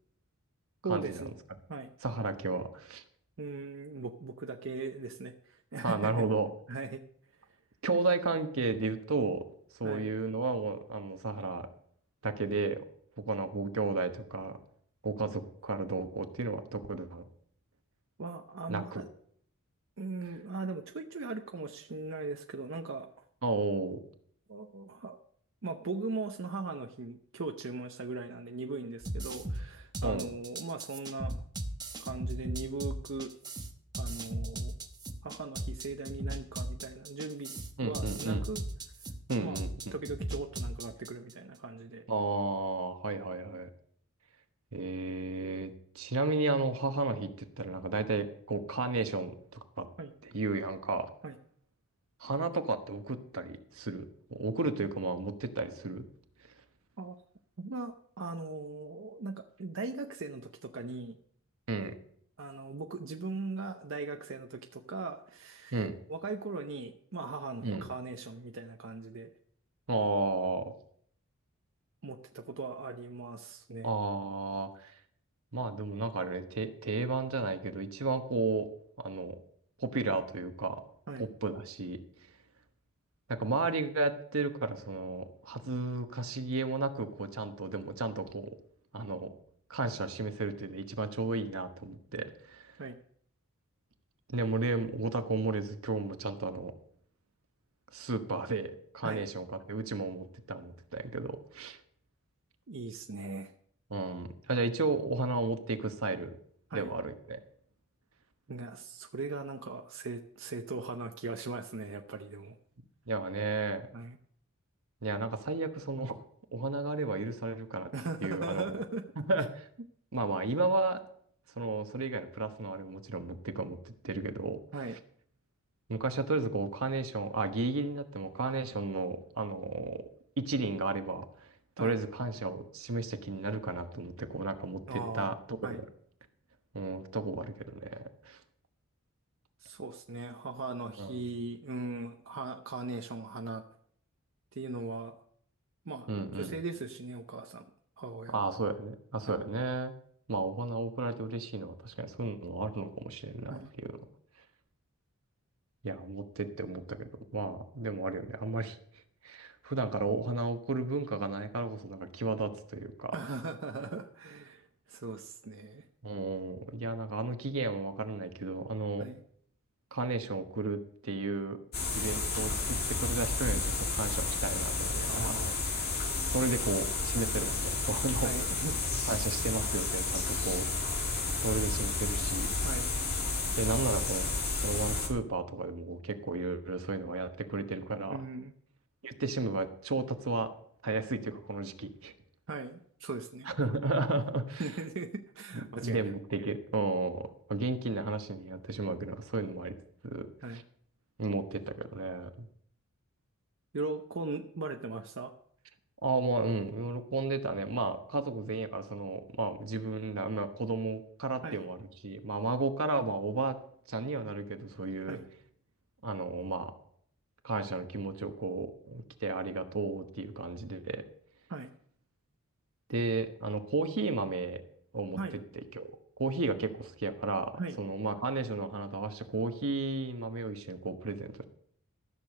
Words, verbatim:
感じそうですね。なんですかね。はい。サハラ家は。うーん、ぼ、僕だけですね。ああ、なるほど。はい。兄弟関係で言うと、そうはい。いうのはもう、あの、サハラだけで、他のご兄弟とか、ご家族からどうこうっていうのは特段は、あ、まあ、なく。うん、あ、でもちょいちょいあるかもしれないですけど、なんか、あおはまあ、僕もその母の日に今日注文したぐらいなんで鈍いんですけど、あの、うん。まあそんな感じで鈍く、あの、母の日盛大に何かみたいな準備うんうんはなく、うん。うんまあうんうん。時々ちょこっとなんか買ってくるみたいな感じで。ああ、はいはいはい。えー、ちなみにあの、母の日って言ったらなんか大体こう、カーネーションとかっはい、て言うやんか。はい。花とかって送ったりする？送るというかまあ持ってったりする？あ、まあ、あの、なんか大学生の時とかに、うん。あの、僕、自分が大学生の時とか、うん。若い頃に、まあ、母の日カーうん。ネーションみたいな感じでああ。持ってたことはありますね。ああ、まあでもなんかあれね、て定番じゃないけど、一番こう、あの、ポピュラーというか、はい。ポップだし、なんか周りがやってるから、その、恥ずかしげもなく、こう、ちゃんと、でもちゃんとこう、あの、感謝を示せるっていうのが一番ちょうどいいなと思って。はい。でも、例もご多幸漏れず、今日もちゃんとあの、スーパーでカーネーはい。ション買って、うちも持ってったら持ってったんやけど、いいっすね。うん。あ、じゃあ一応お花を持っていくスタイルではあはい。るよね。いや、それがなんか正、正統派な気がしますね。やっぱりでも。いやね、はい。いや、なんか最悪その、お花があれば許されるからっていう、あの、まあまあ、今は、その、それ以外のプラスのあれももちろん持っていくは持ってってるけど、はい。昔はとりあえずこう、カーネーション、あ、ギリギリになってもカーネーションの、あの、一輪があれば、とりあえずはい。感謝を示した気になるかなと思って、こう、なんか持ってったああ、とこも、はい。うん、とこもあるけどね。そうですね。母のうん。日、うん、は、カーネーション、花っていうのは、まあ、うんう女性でん。すしね、お母さん、母親。ああ、そうやね。あ、そうやはい。ね。まあ、お花を贈られて嬉しいのは確かにそういうのもあるのかもしれんなっはい。ていうの。いや、持ってって思ったけど、まあ、でもあるよね。あんまり普段からお花を贈る文化がないからこそなんか際立つというか、そうっすね。うん、いや、なんかあの起源はわからないけど、あの、はい。カーネーションを贈るっていうイベントを作ってくれた人にはちょっと感謝をしたいなと思って、ああ、あそれでこう、示せるもんね。こあ、はの、い。感謝してますよっていうのをちゃんとこう、それで示せるし、はい。で、なんならその、その場のスーパーとかでも結構いろいろそういうのはやってくれてるから、うん。言ってしまえば調達はたやすいというか、この時期。はい。そうですね。間違いでない。持っていける。うん。現金な話になってしまうけど、そういうのもありつつ、はい。持ってったけどね。喜ばれてました？ああ、まあ、うん、喜んでたね。まあ、家族全員やから、その、まあ、自分ら、まあ、子供からっていうのもはい。あるし、まあ、孫からは、まあ、おばあちゃんにはなるけど、そういう、はい。あの、まあ、感謝の気持ちをこう、来てありがとうっていう感じで、はい。で、あの、コーヒー豆を持はい。ってって今日、コーヒーが結構好きやから、はい。その、まあ、カーネーションの花と合わせてコーヒー豆を一緒にこう、プレゼント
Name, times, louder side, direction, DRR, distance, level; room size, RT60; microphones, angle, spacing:
voice 1, 0.8-1.3 1.7-1.9 3.4-6.3 6.7-7.0 9.8-10.1 18.2-19.1 20.0-23.1 24.5-25.2 25.6-31.4 32.0-33.3 34.0-34.7 35.2-37.5 37.8-38.6 39.4-39.6 39.9-42.1 50.0-50.1 51.2-51.3 57.0-57.1 57.6-61.2 62.4-69.3 72.0-73.9 81.1-81.3 92.8-93.0 99.0-99.3 102.7-103.5 106.7-106.9 108.5-112.6 113.9-114.2 117.9-119.0 124.7-124.9 131.8-131.9 134.9-135.3 135.6-135.8 139.6-143.6 144.5-145.2 145.9-146.1 146.4-147.6 148.0-148.4 149.3-149.4 153.5-153.7 163.1-165.9 169.0-169.2 175.1-175.5 178.2-178.8 182.6-182.9 188.1-188.5 192.5-193.5 194.6-196.1 200.4-200.6 203.7-205.3 211.4-211.6 215.1-215.2 221.5-221.7 225.1-225.4 227.6-227.8, right 3 dB, 65° right, 5 dB, 0.7 m, -39 dB
voice 2, 2.0-3.0 5.8-6.5 7.8-9.4 9.8-11.7 12.2-12.8 13.3-14.6 15.0-17.2 18.7-19.0 23.4-24.0 30.0-30.3 37.8-38.4 39.3-39.7 42.1-43.7 44.7-49.3 49.8-49.9 50.2-51.1 52.2-54.0 54.3-56.0 61.7-61.9 65.7-65.9 67.6-67.8 69.9-70.7 73.8-74.9 75.5-78.7 79.0-79.4 79.8-80.8 81.2-82.0 83.3-88.5 88.9-89.3 89.7-92.8 94.3-96.7 97.9-101.8 103.9-106.3 106.7-107.4 113.1-113.9 115.0-116.2 116.5-117.9 118.2-118.7 119.2-119.7 120.1-121.0 121.6-124.6 125.9-130.0 130.4-131.5 131.8-135.6 136.7-138.4 141.0-141.2 146.1-146.5 148.3-149.9 150.3-154.0 155.8-158.8 159.2-163.1 166.0-169.0 169.9-171.6 171.9-175.4 176.3-178.3 179.1-182.5 183.6-184.3 184.6-188.2 189.0-190.5 190.8-192.1 193.5-194.7 195.8-199.7 200.0-200.6 201.2-202.5 206.0-213.6 213.9-215.2 216.0-216.7 217.4-221.0 222.9-224.6 224.9-225.2 225.7-225.9 226.2-231.4, right 3 dB, 80° right, 8 dB, 1.1 m, -33 dB
sound 1, 29.0-41.3, right 1 dB, 20° right, 0.9 m, -37 dB
Forest insects, 171.7-185.1, left 3 dB, 50° left, 2.6 m, -32 dB
14.0 x 6.7 x 6.3 m, 0.63 s
head